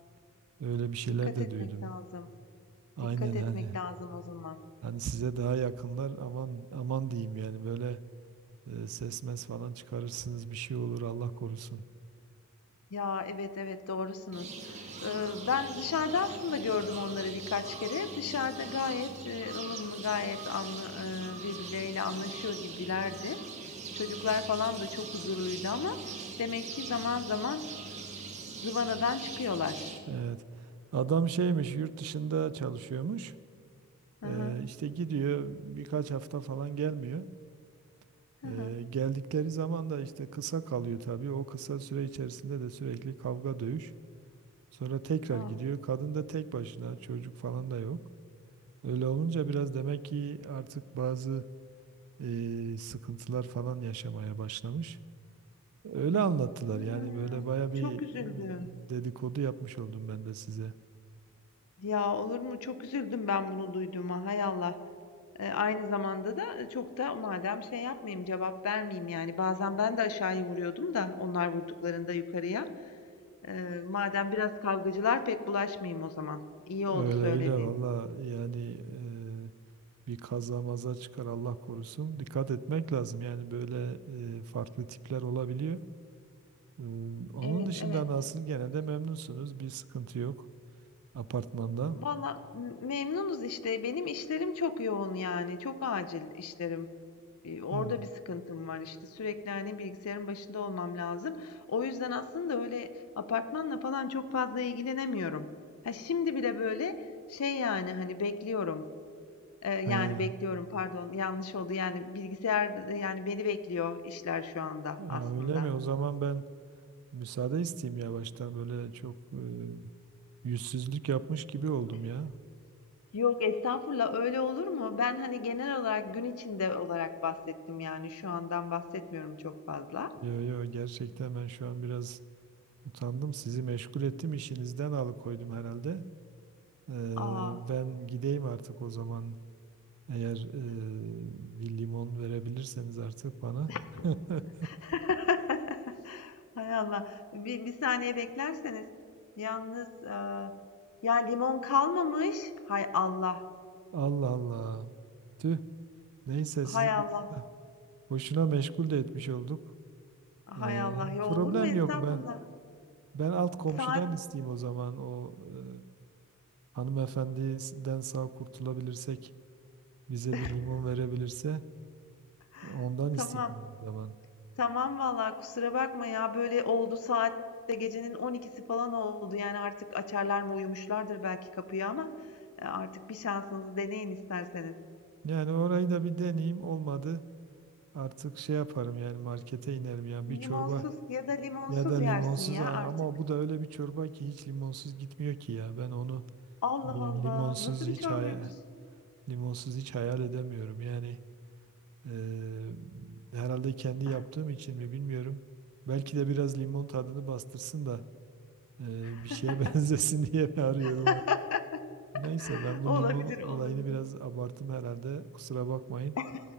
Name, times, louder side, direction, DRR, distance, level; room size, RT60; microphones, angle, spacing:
voice 1, 0.6-1.9 3.0-3.8 4.8-8.0 8.7-11.8 30.1-30.7 30.9-33.3 34.2-37.3 38.4-43.9 44.7-48.0 48.8-51.5 52.2-55.0 55.8-60.7 76.9-79.5 80.1-85.8 86.8-90.3 91.1-92.0 97.7-98.0 109.9-110.3 115.0-116.4 117.1-119.9 120.4-122.3 130.2-132.2 132.9-136.0 136.9-139.4 140.1-143.7 144.0-144.7 153.9-155.0 155.4-155.6 156.3-157.0 158.1-159.6 160.6-162.2 163.1-165.8 166.7-169.3 170.1-171.6 172.6-174.1 185.2-187.2 187.9-190.8 191.7-196.2 196.8-198.5 199.3-201.2 202.0-205.4 205.9-208.0 208.8-211.2 212.1-216.2, right 7 dB, 75° right, 18 dB, 0.3 m, -34 dB
voice 2, 1.3-2.3 3.2-4.6 12.9-23.4 23.9-27.7 28.6-29.9 34.2-34.6 38.4-38.7 45.3-45.5 56.1-56.2 56.7-57.5 57.8-58.7 61.8-64.8 65.4-72.7 73.4-77.7 87.4-88.0 91.9-96.9 97.4-105.5 105.8-108.9 109.6-115.7 123.1-130.1 137.2-137.6 143.7-144.0 144.6-148.9 149.4-150.6 151.0-153.4 156.7-157.3 160.5-162.4 163.8-164.0 170.3-170.6 172.5-172.8 173.2-173.5 174.6-177.4 177.7-182.1 182.6-184.7 190.3-192.9 196.6-198.4 209.0-209.6 211.1-211.8 212.1-214.0 216.2-216.4, left 5 dB, 80° left, 14 dB, 0.5 m, -33 dB
sound 1, 14.3-30.0, right 4 dB, 30° right, 0.8 m, -42 dB
15.0 x 5.2 x 6.3 m, 2.2 s
head